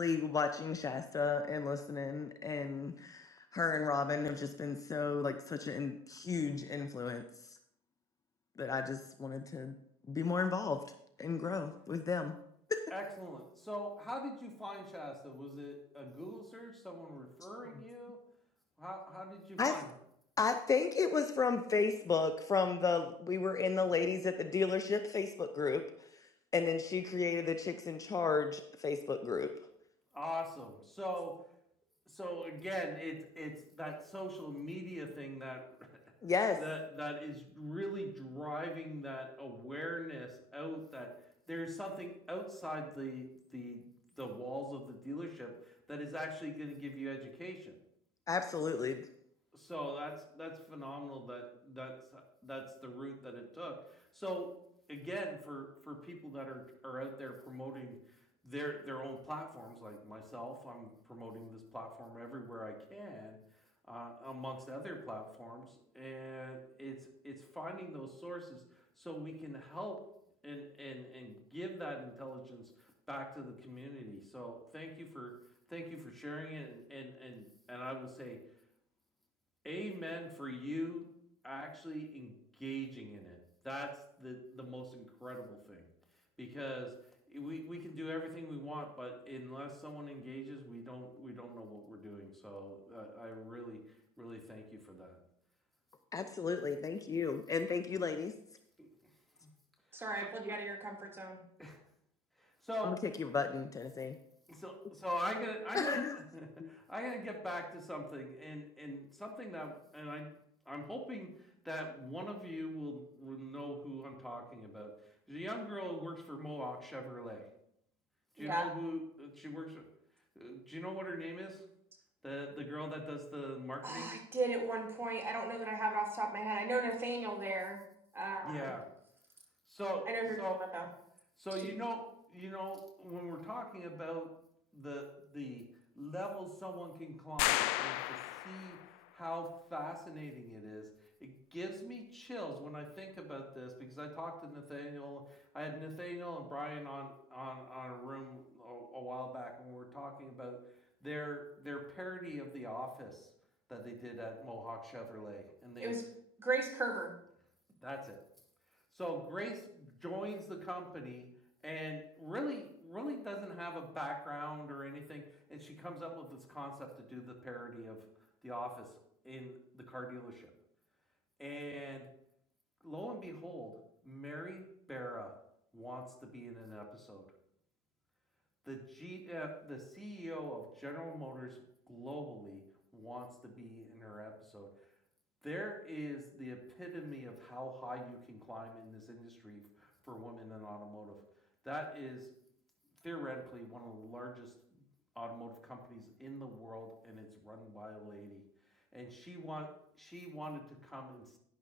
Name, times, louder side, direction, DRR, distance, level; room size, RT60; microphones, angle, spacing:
voice 1, 0.0-7.2 8.6-9.7 10.1-10.8 11.2-12.3 12.7-12.8 19.6-19.7 20.4-29.5 36.2-36.6 48.3-49.1 96.1-98.3 102.8-104.2 105.7-106.2 106.6-106.7, left 5 dB, 25° left, 9 dB, 0.7 m, -34 dB
voice 2, 12.9-18.2 18.8-19.9 30.1-31.4 32.1-35.9 36.6-41.1 41.5-43.9 44.2-47.7 49.5-54.5 54.9-63.4 63.9-70.0 70.4-75.3 75.7-78.4 79.6-81.1 81.4-83.4 83.6-85.9 86.4-86.9 87.3-93.8 94.2-95.2 98.8-98.9 99.4-99.5 100.2-100.3 101.6-101.8 102.4-103.0 104.5-106.0 106.3-110.3 110.7-117.4 118.3-119.9 120.4-121.6 122.2-124.1 128.4-128.8 129.7-130.6 131.4-134.3 134.7-135.7 136.0-140.9 141.2-150.6 151.0-153.3 153.7-155.9 157.8-158.2 158.9-161.3 161.6-168.0 168.4-168.9 169.2-170.5 171.4-172.1 172.8-173.8 174.0-175.3 175.7-177.2 178.6-182.6 182.9-184.9 185.4-191.2 191.6-192.3 193.0-194.8 195.2-198.4 198.9-201.4, equal, ahead, 0 dB, 2.5 m, -44 dB
voice 3, 99.9-101.4 118.4-118.7 123.8-127.8 128.1-128.7 130.1-130.4 130.7-130.8 155.8-156.0 156.4-157.1, right 2 dB, 15° right, 1 dB, 2.9 m, -36 dB
sound 1, 137.4-138.9, left 17 dB, 75° left, 0.4 m, -33 dB
11.5 x 10.5 x 2.7 m, 0.71 s
supercardioid pair, 95°, 14 cm